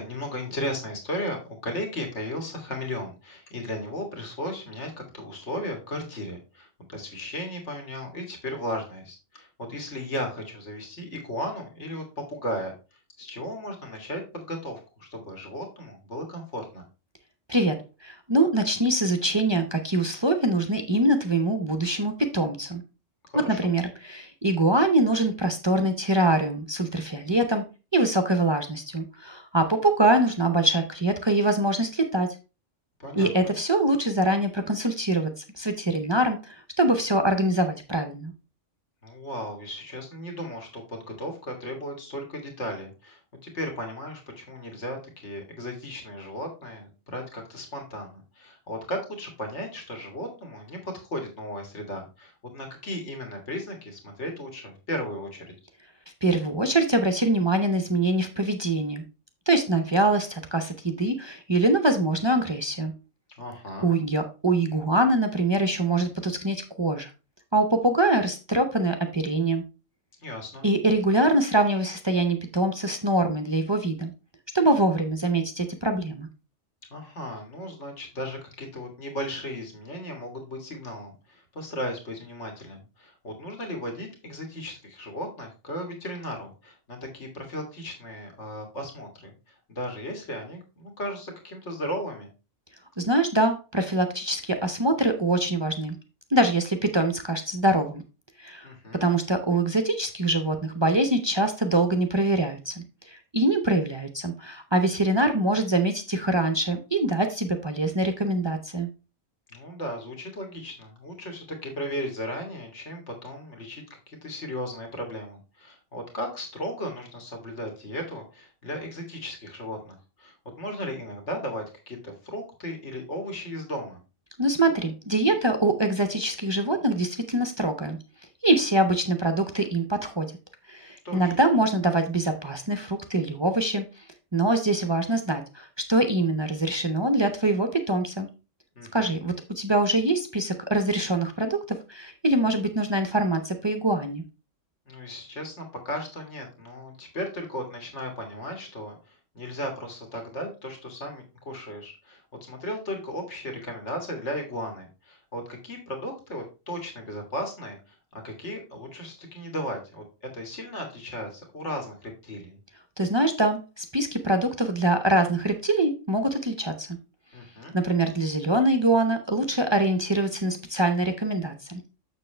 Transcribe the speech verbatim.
Немного интересная история. У коллеги появился хамелеон, и для него пришлось менять как-то условия в квартире. Вот освещение поменял, и теперь влажность. Вот если я хочу завести игуану или вот попугая, с чего можно начать подготовку, чтобы животному было комфортно? Привет. Ну, начни с изучения, какие условия нужны именно твоему будущему питомцу. Вот, Хорошо. например, игуане нужен просторный террариум с ультрафиолетом и высокой влажностью, а попугаю нужна большая клетка и возможность летать. И это Понятно. все лучше заранее проконсультироваться с ветеринаром, чтобы все организовать правильно. Ну, вау, если честно, не думал, что подготовка требует столько деталей. Вот теперь понимаешь, почему нельзя такие экзотичные животные брать как-то спонтанно. А вот как лучше понять, что животному не подходит новая среда? Вот на какие именно признаки смотреть лучше в первую очередь? В первую очередь обрати внимание на изменения в поведении, то есть на вялость, отказ от еды или на возможную агрессию. У, Ага, иги- у игуаны, например, еще может потускнеть кожа, а у попугая растрепанное оперение. ясно. И регулярно сравнивай состояние питомца с нормой для его вида, чтобы вовремя заметить эти проблемы. Ага, ну, значит, даже какие-то вот небольшие изменения могут быть сигналом. Постараюсь быть внимательным. Вот нужно ли вводить экзотических животных к ветеринару на такие профилактичные а, осмотры, даже если они, ну, кажутся каким-то здоровыми? Знаешь, да, профилактические осмотры очень важны, даже если питомец кажется здоровым, Угу, потому что у экзотических животных болезни часто долго не проверяются и не проявляются, а ветеринар может заметить их раньше и дать тебе полезные рекомендации. ну да, звучит логично. Лучше все-таки проверить заранее, чем потом лечить какие-то серьезные проблемы. Вот как строго нужно соблюдать диету для экзотических животных? Вот можно ли иногда давать какие-то фрукты или овощи из дома? Ну смотри, диета у экзотических животных действительно строгая, и все обычные продукты им подходят. Иногда Точно. можно давать безопасные фрукты или овощи, но здесь важно знать, что именно разрешено для твоего питомца. Мгм. Скажи, вот у тебя уже есть список разрешенных продуктов или, может быть, нужна информация по игуане? Ну, если честно, пока что нет. Но теперь только вот начинаю понимать, что нельзя просто так дать то, что сам кушаешь. Вот смотрел только общие рекомендации для игуаны. А вот какие продукты вот точно безопасны, а какие лучше все-таки не давать? Вот это сильно отличается у разных рептилий. Ты знаешь, да, списки продуктов для разных рептилий могут отличаться. Мгм. Например, для зеленой игуаны лучше ориентироваться на специальные рекомендации.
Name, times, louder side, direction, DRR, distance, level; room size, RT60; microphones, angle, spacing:
voice 1, 0.0-16.8 23.2-23.7 33.0-33.5 39.0-55.5 63.4-63.9 70.2-70.7 76.9-92.3 98.6-99.0 109.5-124.0 131.0-131.3 138.8-139.1 144.9-160.0 160.3-162.6 167.3-167.7, equal, 60° left, 3 dB, 2.0 m, -35 dB
voice 2, 17.5-22.8 23.5-27.6 27.9-32.4 33.1-38.3 56.2-59.0 59.5-62.9 63.8-67.1 67.5-69.6 70.6-74.1 74.5-76.3 93.0-96.0 96.3-98.0 98.4-98.7 99.0-108.9 124.4-128.0 128.4-130.3 130.7-133.8 134.3-138.3 138.9-144.2 163.0-166.9 167.7-171.8, right 1 dB, 35° right, 6 dB, 0.4 m, -24 dB
6.7 x 6.6 x 3.2 m, 0.30 s
omnidirectional pair, 1.3 m